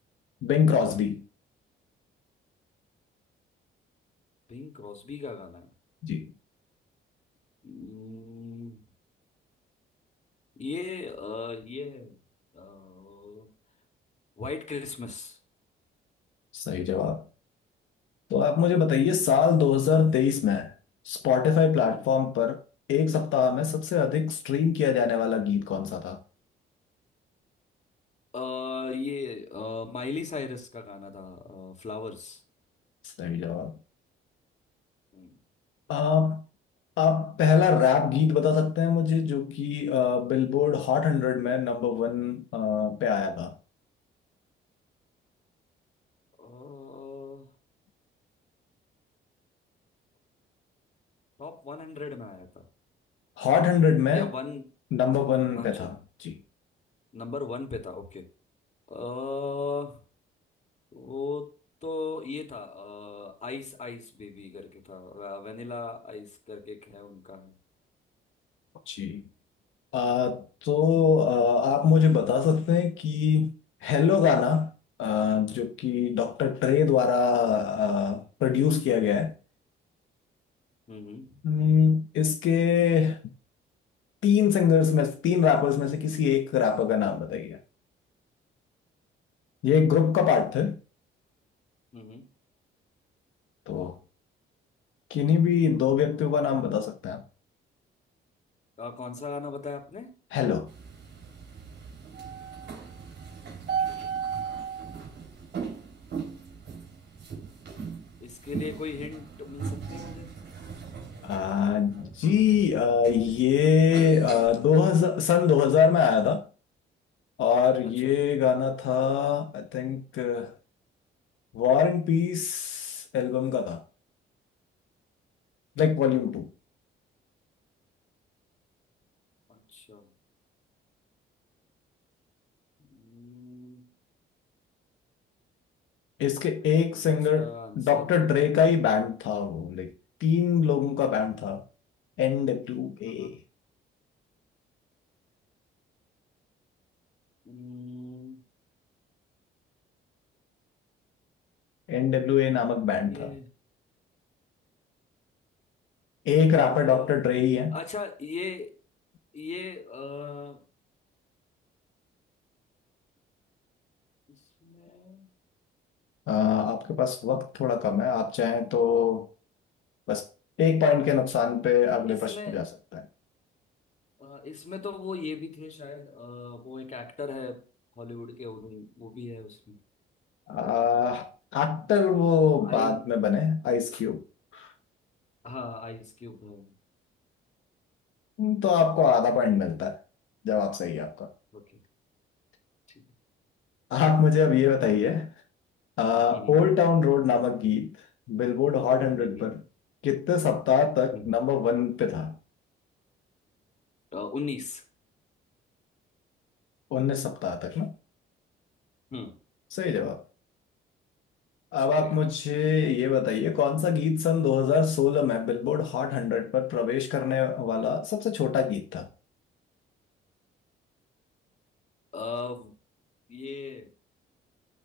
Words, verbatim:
Bing Crosby. Bing Crosby का गाना है? जी। हम्म, ये अ, ये वाइट क्रिसमस। सही जवाब। तो आप मुझे बताइए, साल दो हज़ार तेईस में स्पॉटिफाई प्लेटफॉर्म पर एक सप्ताह में सबसे अधिक स्ट्रीम किया जाने वाला गीत कौन सा था? ये माइली साइरस का गाना था, फ्लावर्स। सही जवाब। आप आप पहला रैप गीत बता सकते हैं मुझे जो कि बिलबोर्ड हॉट हंड्रेड में नंबर वन पे आया था? टॉप वन हंड्रेड में आया था? हॉट हंड्रेड में या वन? नंबर वन पे था। अच्छा, जी। नंबर वन पे था, ओके। अ, वो तो ये था, आइस आइस बेबी करके था, वेनिला आइस करके एक है उनका। जी। आ, तो आ, आप मुझे बता सकते हैं कि हेलो गाना, आ, जो कि डॉक्टर ट्रे द्वारा प्रोड्यूस किया गया है, हम्म। हम्म, इसके तीन सिंगर्स में, तीन रैपर्स में से किसी एक रैपर का नाम बताइए। ये एक ग्रुप का पार्ट थे, हम्म। तो किन्हीं भी दो व्यक्तियों का नाम बता सकते हैं आप। अ, कौन सा गाना बताया आपने? हेलो। इसके लिए कोई हिंट मिल सकती है मुझे? आ, जी, आ, ये आ, दो हजार सन दो हज़ार में आया था, और अच्छा। ये गाना था, I think, war and piece album का था, लाइक वॉल्यूम टू। अच्छा। हम्म, इसके एक सिंगर इसका आंसर? डॉक्टर ड्रे का ही बैंड था, वो लाइक तीन लोगों का बैंड था, एन डब्ल्यू ए। हाँ। हम्म, एन डब्ल्यू ए नामक बैंड था। ये एक रैपर डॉक्टर ड्रे ही है। अच्छा, ये ये अ, इसमें आ, आपके पास वक्त थोड़ा कम है, आप चाहें तो बस एक पॉइंट के नुकसान पे अगले प्रश्न पे जा इसमें सकते हैं। अ, इसमें तो वो ये भी थे शायद, अ, वो एक एक्टर है हॉलीवुड के, उन- वो भी है उसमें। एक्टर वो आई बाद में बने, आइस क्यूब। हाँ, आइस क्यूब है। तो आपको आधा पॉइंट मिलता है, जवाब सही है आपका। ओके, ठीक है। आप मुझे अब ये बताइए, हम्म। ओल्ड टाउन रोड नामक गीत बिलबोर्ड हॉट हंड्रेड पर हम्म। कितने सप्ताह तक हम्म। नंबर वन पे था? उन्नीस। उन्नीस सप्ताह तक ना? हम्म। सही जवाब। अब आप शुक्रिया। मुझे ये बताइए, कौन सा गीत सन दो हज़ार सोलह में बिलबोर्ड हॉट हंड्रेड पर प्रवेश करने वाला सबसे छोटा गीत था? अ, ये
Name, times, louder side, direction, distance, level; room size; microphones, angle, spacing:
voice 1, 0.4-1.2 6.0-6.3 16.5-17.2 18.3-20.7 21.0-22.6 22.9-26.2 33.0-33.7 35.9-36.4 37.0-43.5 53.4-54.3 54.9-55.9 56.2-56.3 68.9-69.2 69.9-73.5 73.8-74.7 75.0-79.3 81.4-83.2 84.2-87.6 89.6-90.7 93.7-94.0 95.1-97.2 100.3-100.7 111.2-116.4 117.4-120.5 121.5-123.8 125.8-126.5 136.2-137.5 137.8-139.9 140.2-141.6 142.2-143.3 151.9-153.3 156.3-157.8 166.3-169.3 170.1-170.3 170.6-173.0 180.5-184.2 184.5-184.7 188.4-190.0 190.4-191.3 193.9-195.3 196.0-197.9 198.3-199.6 200.0-202.3 206.9-207.9 209.7-210.2 211.7-219.1, left 7 dB, 80° left, 1.0 m, -24 dB
voice 2, 4.5-5.7 7.6-8.8 10.6-12.2 12.5-13.5 14.4-15.4 21.8-22.1 28.3-32.4 35.1-35.4 46.4-47.5 51.4-52.6 54.1-54.7 55.5-55.9 57.1-58.2 58.9-60.0 60.9-61.5 61.8-67.6 80.9-81.4 91.9-92.3 95.6-96.4 98.8-100.2 103.4-103.5 103.9-104.2 108.2-110.3 118.0-118.2 129.5-130.1 132.9-133.9 136.4-138.3 143.0-143.4 147.4-148.4 152.9-153.5 156.4-157.1 157.7-158.7 159.3-160.6 164.6-165.3 172.1-172.7 174.2-177.6 178.0-179.8 182.6-183.1 185.4-186.7 191.5-191.6 192.9-193.0 196.3-196.6 199.2-199.5 201.1-201.3 204.1-204.8 209.1-209.4 211.8-212.2 222.1-222.8 223.3-223.9, left 4 dB, 35° left, 2.4 m, -38 dB
sound 1, 100.7-114.5, right 6 dB, 60° right, 3.2 m, -37 dB
13.5 x 6.4 x 2.3 m
cardioid pair, 90°, 20 cm